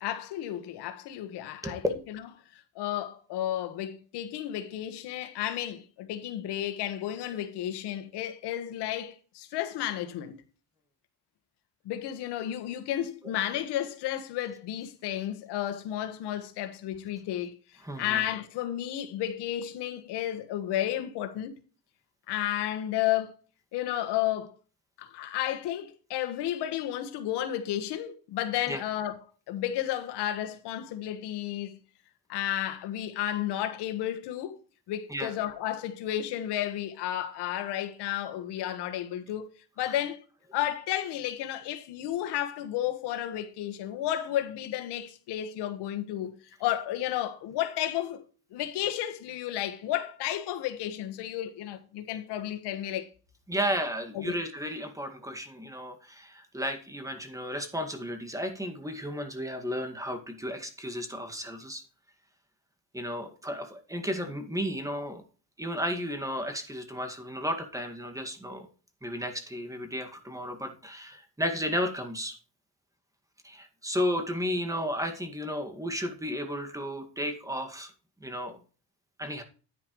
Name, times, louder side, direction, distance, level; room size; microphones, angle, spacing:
voice 1, 0.0-1.8 2.7-10.4 11.8-17.6 18.0-21.6 22.3-23.3 23.7-24.6 25.0-29.2 29.5-31.8 32.3-34.6 34.9-39.5 39.8-40.2 40.5-48.2 48.5-53.1 54.1-54.4, left 12 dB, 90° left, 1.5 m, -32 dB
voice 2, 17.8-18.2 28.7-28.8 35.1-35.3 39.8-39.9 53.5-61.8 62.9-65.2 65.6-68.7 69.0-72.4 73.4-77.9 78.2-78.6 79.2-79.4, equal, 10° right, 2.0 m, -33 dB
10.0 x 9.8 x 3.1 m
cardioid pair, 115°, 39 cm